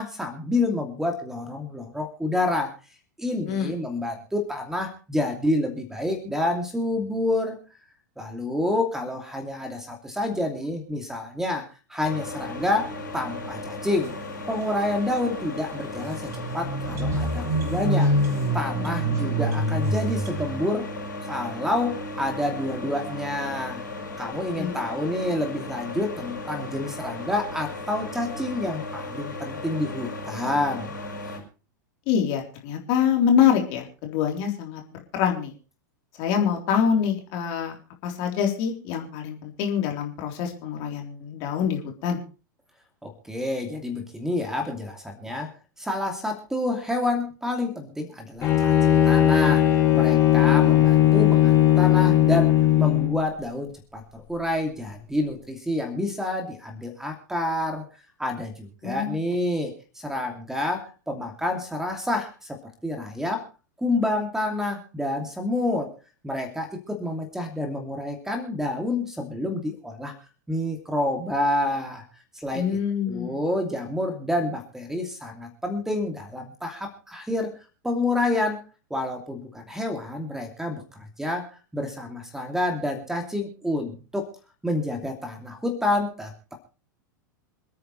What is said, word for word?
sambil membuat lorong-lorong udara. Ini Hmm. membantu tanah jadi lebih baik dan subur. Lalu kalau hanya ada satu saja nih, misalnya hanya serangga tanpa cacing, penguraian daun tidak berjalan secepat kalau ada keduanya. Tanah juga akan jadi segembur kalau ada dua-duanya. Kamu ingin Hmm. tahu nih lebih lanjut tentang jenis serangga atau cacing yang paling penting di hutan? Iya, ternyata menarik ya, keduanya sangat berperan nih. Saya mau tahu nih, eee, apa saja sih yang paling penting dalam proses penguraian daun di hutan? Oke, jadi begini ya penjelasannya. Salah satu hewan paling penting adalah cacing tanah. Mereka membantu mengandung tanah dan membuat daun cepat terurai jadi nutrisi yang bisa diambil akar. Ada juga Oh, nih serangga pemakan serasah seperti rayap, kumbang tanah, dan semut. Mereka ikut memecah dan menguraikan daun sebelum diolah mikroba. Selain itu, mmm, jamur dan bakteri sangat penting dalam tahap akhir penguraian. Walaupun bukan hewan, mereka bekerja bersama serangga dan cacing untuk menjaga tanah hutan tetap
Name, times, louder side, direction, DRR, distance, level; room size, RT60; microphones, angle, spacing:
voice 1, 0.0-2.7 3.2-7.6 8.2-14.1 14.5-16.3 16.5-18.1 18.5-20.9 21.3-23.8 24.2-31.0 43.0-45.5 45.8-57.8 58.2-63.5 63.8-65.9 66.2-70.1 70.5-72.0 72.4-72.8 73.1-77.5 77.8-78.6 78.9-81.5 81.7-84.3 84.6-86.5, left 1 dB, 5° right, 4 dB, 2.7 m, -28 dB
City Garage ventilation system, 12.0-31.4, left 2 dB, 70° left, 5.4 m, -36 dB
sound 1, 15.6-15.7 15.9-20.6, right 1 dB, 25° right, 3.4 m, -26 dB
voice 2, 32.1-34.8 35.1-35.5 36.2-37.8 38.0-42.2 58.8-59.2 72.6-73.4, left 8 dB, 40° left, 2 dB, 3.6 m, -25 dB
Bowed string instrument, 48.4-53.2, left 12 dB, 25° left, 4.7 m, -18 dB
27.0 x 9.5 x 3.2 m, 0.35 s
figure-of-eight pair, 95°, 11 cm